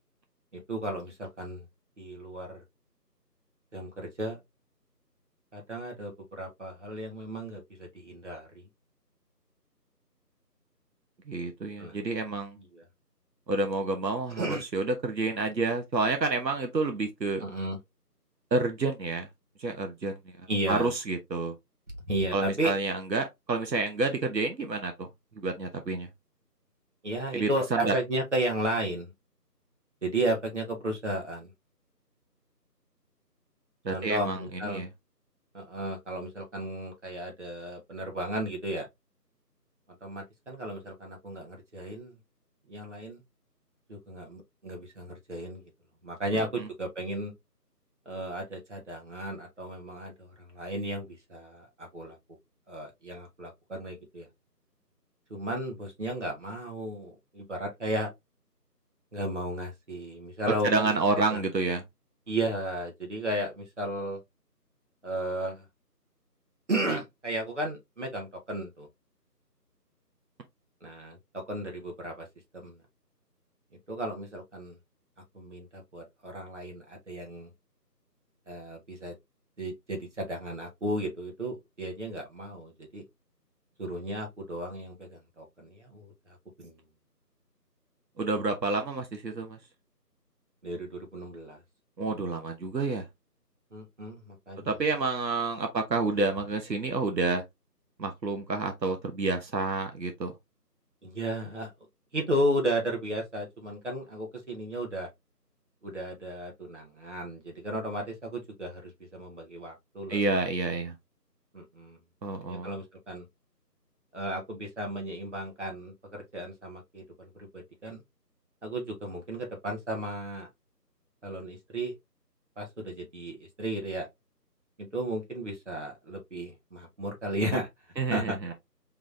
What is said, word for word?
Itu kalau misalkan di luar jam kerja, kadang ada beberapa hal yang memang nggak bisa dihindari. Gitu ya. Nah, Jadi emang iya. udah mau gak mau harus ya udah kerjain aja. Soalnya kan emang itu lebih ke Mhm. urgent ya, maksudnya urgent ya, Iya, harus gitu. iya, Kalau tapi misalnya enggak kalau misalnya enggak dikerjain gimana tuh buatnya tapinya? ya Jadi itu tersendat? efeknya ke yang lain. Jadi efeknya ke perusahaan. Berarti Contoh emang ini misal ya, heeh, kalau misalkan kayak ada penerbangan gitu ya, otomatis kan kalau misalkan aku nggak ngerjain, yang lain juga nggak nggak bisa ngerjain gitu loh. Makanya aku mhm, juga pengen, eee, ada cadangan atau memang ada orang lain yang bisa aku laku eee, yang aku lakukan kayak gitu ya. Cuman bosnya nggak mau, ibarat kayak nggak mau ngasih misal oh lowongan cadangan orang pekerjaan gitu ya? iya, jadi kayak misal, eee, kayak aku kan megang token tuh. Nah, token dari beberapa sistem. Nah, itu kalau misalkan aku minta buat orang lain ada yang, eee, bisa di jadi cadangan aku gitu, itu dianya nggak mau. Jadi suruhnya aku doang yang pegang token, ya udah aku bingung. Udah berapa lama Mas di situ Mas? Dari dua ribu enam belas. Oh udah lama juga ya? Mhm, Oh, makanya. tapi emang apakah udah makin ke sini, oh udah maklumkah atau terbiasa gitu? Iya, itu udah terbiasa, cuman kan aku ke sininya udah udah ada tunangan, jadi kan otomatis aku juga harus bisa membagi waktu loh. Iya iya iya. Mhm. Ya kalau Oh, misalkan, eee, aku bisa menyeimbangkan pekerjaan sama kehidupan pribadi kan, aku juga mungkin ke depan sama calon istri, pas sudah jadi istri gitu ya, itu mungkin bisa lebih makmur kali ya. oh.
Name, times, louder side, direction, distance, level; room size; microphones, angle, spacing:
voice 1, 0.5-1.7 2.0-2.6 3.7-4.4 5.5-8.6 11.8-12.0 12.6-12.8 14.4-14.6 17.4-17.8 20.5-20.9 22.1-22.7 27.0-29.1 30.0-31.5 33.9-34.8 35.5-38.9 40.0-42.1 42.7-43.2 43.9-45.6 46.0-47.3 48.0-52.2 52.7-54.3 55.3-58.1 59.1-61.0 61.3-61.4 62.3-64.2 65.0-65.6 66.7-68.9 70.8-71.2 71.5-72.3 72.5-72.8 73.9-74.8 75.3-77.5 78.5-79.1 79.6-83.0 83.8-86.1 86.6-86.7 90.6-91.6 93.7-94.7 101.0-101.7 102.1-105.1 105.8-110.2 111.5-112.0 112.3-113.3 114.1-118.0 118.6-120.5 121.2-121.9 122.6-124.1 124.8-127.7 128.1-128.4, right 1 dB, 45° right, 1.6 m, -34 dB
voice 2, 11.3-12.6 13.5-17.4 18.5-19.3 19.6-20.4 20.7-21.5 22.3-25.1 25.4-26.1 27.3-27.9 33.8-34.9 46.3-46.7 60.6-61.8 88.2-89.6 92.0-93.0 94.7-97.4 98.0-100.3 110.1-110.9 112.2-112.8 128.0-128.5, right 3 dB, 85° right, 1.1 m, -29 dB
4.0 x 3.5 x 2.6 m
figure-of-eight pair, 175°, 50 cm